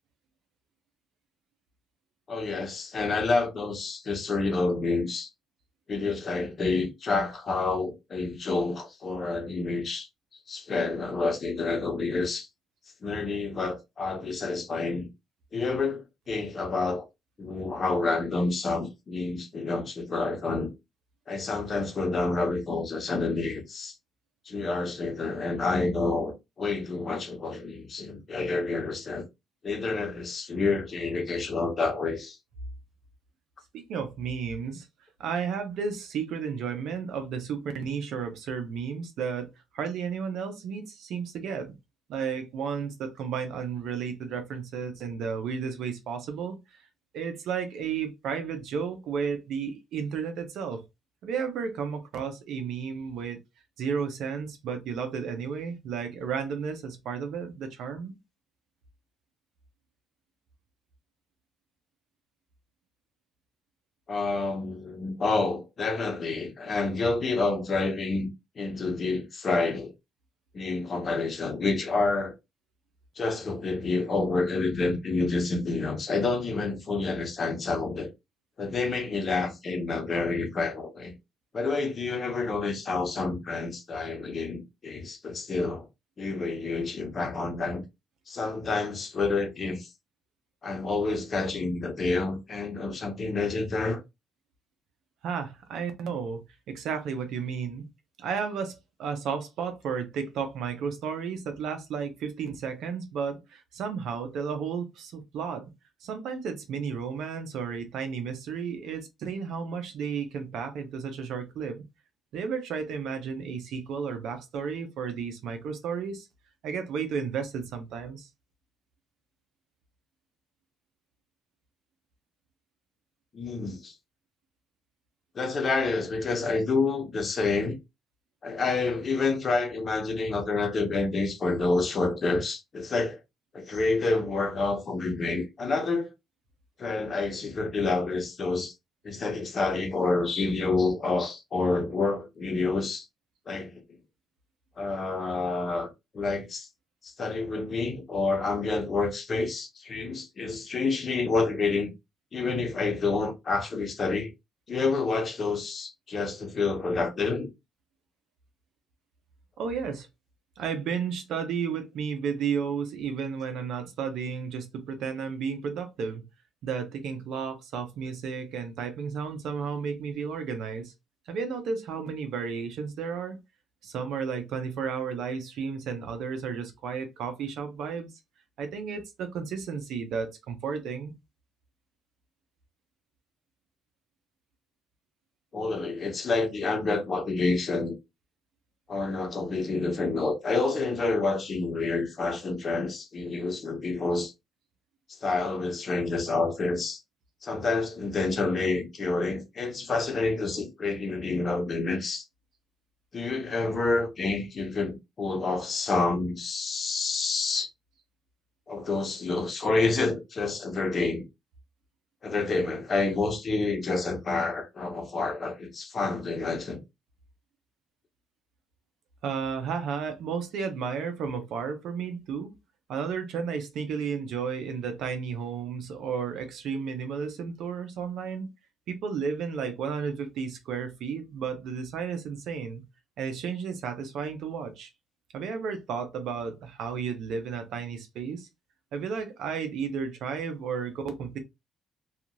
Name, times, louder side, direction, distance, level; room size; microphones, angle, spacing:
voice 1, 2.3-5.3 5.9-10.1 10.5-12.5 13.0-15.1 15.5-17.0 17.4-20.7 21.3-23.9 24.5-29.2 29.6-32.4 64.1-69.9 70.5-72.3 73.2-78.1 78.6-81.1 81.5-85.9 86.2-87.8 88.3-89.9 90.6-94.0 123.3-123.9 125.3-127.8 128.4-133.2 133.5-136.1 136.8-138.7 139.0-143.0 143.5-143.8 144.8-145.9 146.1-146.7 147.0-151.9 152.3-154.3 154.7-157.5 185.5-188.0 188.9-194.3 195.1-197.0 197.4-202.2 203.1-207.7 208.7-211.2 212.2-216.8, left 3 dB, 45° left, 0.8 m, -28 dB
voice 2, 33.7-34.9 35.2-41.7 42.1-46.6 47.1-50.8 51.2-53.4 53.8-58.2 95.2-97.9 98.2-105.7 106.0-111.8 112.3-116.3 116.6-118.3 159.6-160.1 160.6-166.2 166.6-170.9 171.3-173.4 173.8-178.1 178.6-181.1 219.2-222.5 222.9-228.5 228.9-232.8 233.2-234.9 235.3-238.5 238.9-241.4, right 6 dB, 80° right, 0.7 m, -33 dB
2.8 x 2.5 x 2.5 m
cardioid pair, 90°, 0 cm